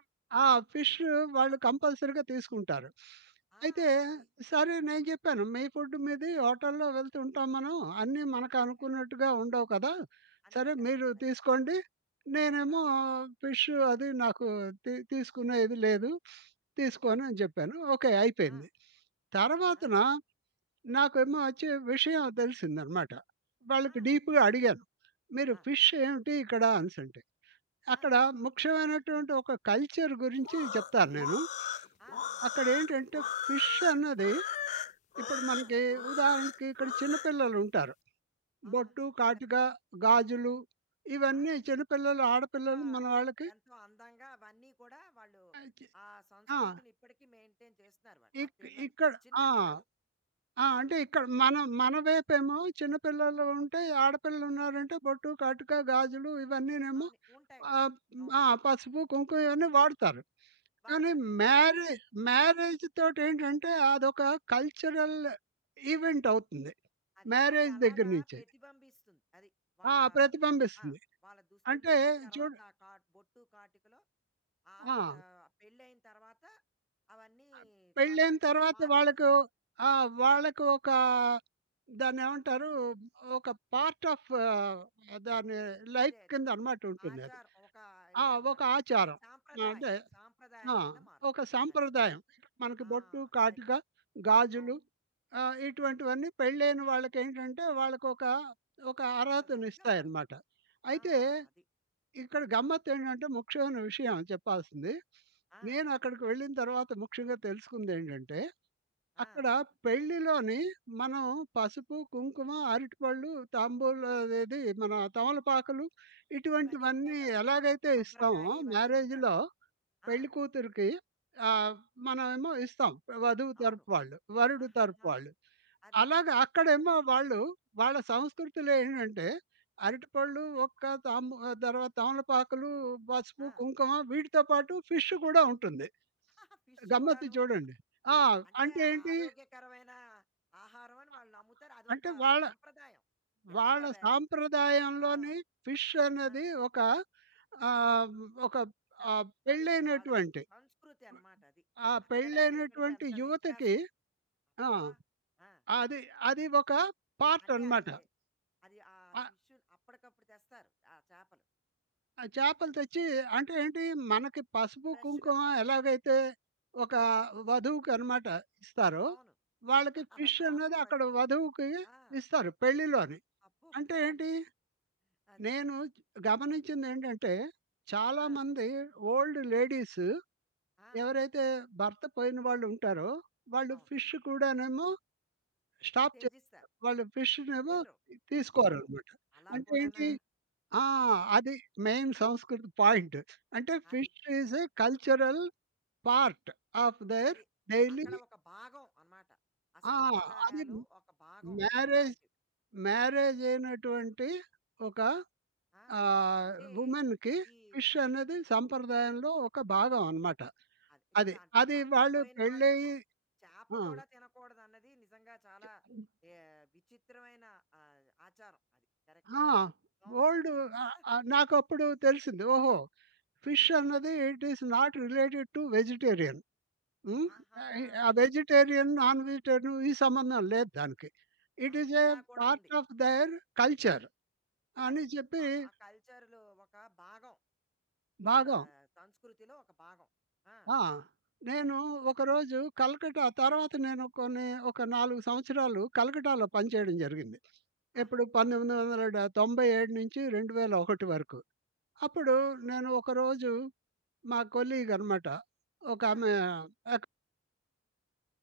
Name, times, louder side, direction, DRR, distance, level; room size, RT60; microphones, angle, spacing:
voice 1, 0.3-3.2 3.6-10.1 10.5-11.8 12.3-16.4 16.8-18.7 19.3-20.2 20.8-23.2 23.6-24.8 25.3-27.1 27.9-31.5 32.4-33.2 33.5-34.4 35.2-37.9 38.6-40.6 41.1-43.5 46.5-46.8 48.3-49.8 50.6-57.1 57.6-60.2 60.9-65.4 65.8-66.7 67.3-68.2 69.8-71.0 71.7-72.5 74.8-75.2 78.0-79.5 79.8-81.4 81.9-87.3 88.1-89.2 89.6-90.0 90.6-90.9 91.2-92.2 92.6-93.8 94.2-94.8 95.3-100.3 100.8-101.4 102.2-105.0 105.6-108.5 109.4-115.9 116.3-119.5 120.1-121.0 121.4-125.3 125.9-129.4 129.8-135.9 136.8-137.7 138.0-139.3 141.9-142.5 143.5-147.0 147.5-148.7 149.0-150.4 151.8-153.9 154.6-154.9 155.7-156.9 157.2-158.0 159.1-159.3 162.2-166.3 166.7-168.4 168.8-169.2 169.6-171.9 172.1-173.2 173.7-174.4 175.4-175.9 176.2-177.5 177.9-180.2 180.9-183.2 183.5-185.0 185.8-186.1 186.8-187.8 188.3-189.0 189.5-190.2 190.7-193.2 193.5-195.5 196.0-196.3 196.7-197.3 197.7-198.2 199.8-200.8 201.4-202.1 202.7-204.4 204.8-205.2 205.9-207.5 207.7-210.5 211.1-213.0 213.7-214.0 219.3-219.7 220.1-222.9 223.4-226.4 227.0-227.3 227.6-231.1 231.6-234.1 234.8-235.7 238.2-238.6 240.7-241.0 241.4-247.4 247.9-251.4 252.0-253.7 254.2-255.4 255.8-257.1, right 5 dB, 55° right, 0.7 m, -30 dB
voice 2, 3.5-4.3 8.5-8.9 10.4-11.0 12.7-12.9 18.5-18.7 19.7-20.0 23.8-24.1 24.4-24.6 25.5-25.7 27.9-28.2 32.0-32.8 35.5-35.8 38.6-39.6 41.3-41.6 42.5-43.1 43.4-45.6 45.9-48.9 49.2-49.8 50.6-50.8 56.9-57.8 58.2-58.4 60.8-61.6 67.2-69.5 69.8-70.3 70.8-70.9 71.2-74.0 74.6-76.6 77.1-78.3 78.6-79.1 86.0-86.3 87.0-88.6 89.2-91.2 91.7-91.8 92.8-93.6 94.6-94.7 95.8-95.9 99.2-100.1 100.9-101.4 105.5-105.8 109.2-109.5 116.6-117.4 117.9-119.3 120.0-120.3 123.6-123.8 124.6-125.2 125.8-126.1 133.4-133.6 136.4-137.4 138.4-140.2 140.5-143.0 143.5-144.2 145.0-145.3 146.2-146.4 149.0-149.2 149.5-150.1 150.5-151.6 152.2-153.8 154.7-155.0 155.4-155.6 157.4-158.1 158.6-161.4 164.9-165.4 167.0-167.2 169.0-169.3 170.0-171.0 171.8-172.2 173.4-174.1 175.3-175.5 178.2-178.4 180.8-181.1 183.7-183.9 186.1-186.6 187.7-188.0 188.4-188.9 189.3-190.2 193.8-194.1 197.2-197.5 197.9-199.4 199.7-202.1 205.7-206.0 206.4-207.0 207.4-207.8 209.9-210.0 210.9-211.0 211.3-211.5 211.7-211.8 212.1-213.0 213.4-215.8 216.2-219.4 220.0-220.3 220.9-221.3 227.3-228.3 231.7-232.7 234.8-235.1 235.4-237.4 238.3-240.1 240.4-240.7 241.6-241.7 247.9-248.1 252.0-252.1 256.0-256.3, equal, ahead, 3.9 m, -59 dB
sound 1, 30.4-37.3, left 9 dB, 40° left, 0.3 m, -36 dB
open air
head